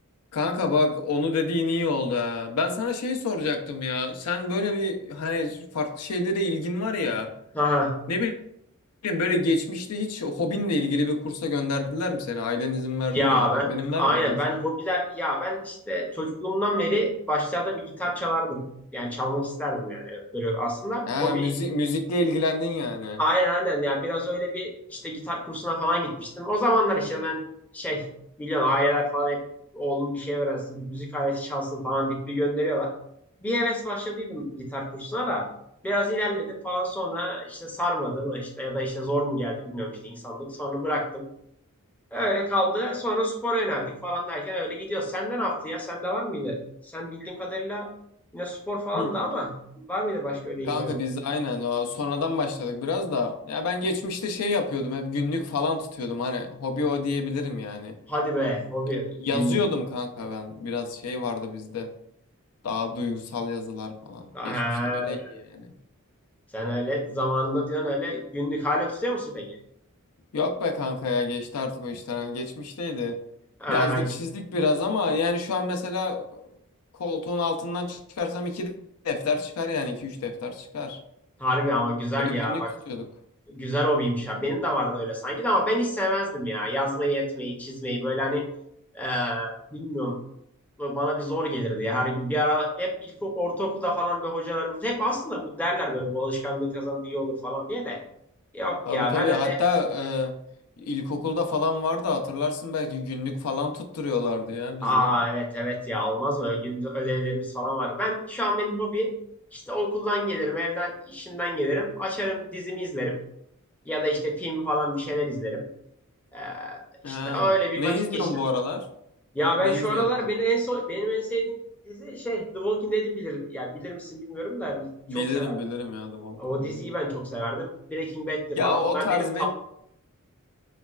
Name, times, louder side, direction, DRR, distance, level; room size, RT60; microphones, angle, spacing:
voice 1, 0.3-7.3 8.1-8.3 9.0-14.4 21.1-23.2 48.9-49.1 50.7-57.9 59.2-61.9 62.6-64.6 64.9-65.7 70.3-73.2 73.7-76.4 76.9-78.7 79.0-81.0 82.2-83.1 98.9-100.3 100.8-105.1 117.0-117.5 117.8-118.9 119.6-120.3 125.1-126.9 128.6-129.5, left 3 dB, 80° left, 4 dB, 0.4 m, -28 dB
voice 2, 7.5-8.0 13.1-13.7 14.0-18.6 18.9-21.5 23.2-27.4 27.7-28.0 28.4-29.4 29.7-32.9 33.4-35.5 35.8-41.2 42.1-46.6 46.8-47.9 48.3-49.5 49.9-51.0 58.1-59.6 64.3-65.3 66.5-69.6 73.6-74.1 81.4-82.7 83.5-88.4 88.9-90.1 90.8-98.0 98.5-99.6 104.8-109.1 109.5-113.1 113.9-115.6 116.3-116.8 117.1-118.4 119.3-121.6 121.9-125.6 126.4-129.5, equal, 5° left, -1 dB, 0.5 m, -27 dB
4.0 x 2.2 x 2.2 m, 0.74 s
head